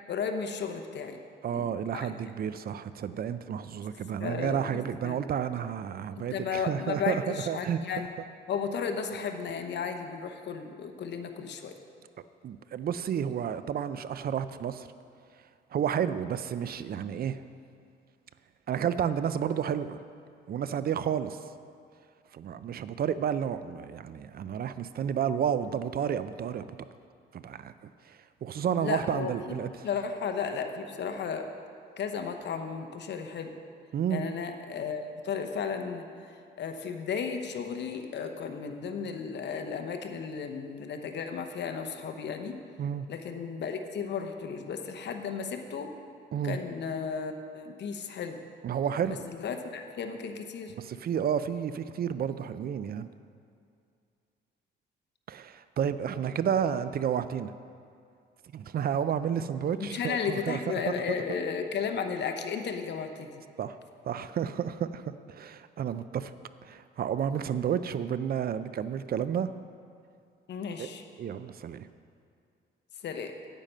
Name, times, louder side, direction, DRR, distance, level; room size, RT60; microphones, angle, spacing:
voice 1, 0.1-1.2 1.5-2.3 4.2-5.2 6.2-8.1 8.5-11.7 28.8-29.5 29.8-31.5 32.0-33.5 34.1-42.6 43.1-45.9 46.4-48.4 49.2-50.7 59.8-63.4 70.5-71.0 73.0-73.3, left 6 dB, 60° left, 6 dB, 0.9 m, -34 dB
voice 2, 1.4-7.8 12.4-14.9 15.7-17.4 18.7-20.0 20.5-21.4 22.3-26.7 27.3-27.7 28.1-29.9 33.9-34.3 42.8-43.1 46.3-46.6 48.6-49.2 50.8-53.1 55.3-57.5 58.5-60.8 63.6-63.8 64.0-66.3 66.6-69.5 70.8-70.9 71.2-71.9, right 8 dB, 50° right, 13 dB, 0.4 m, -31 dB
9.0 x 9.0 x 5.4 m, 2.4 s
cardioid pair, 90°, 20 cm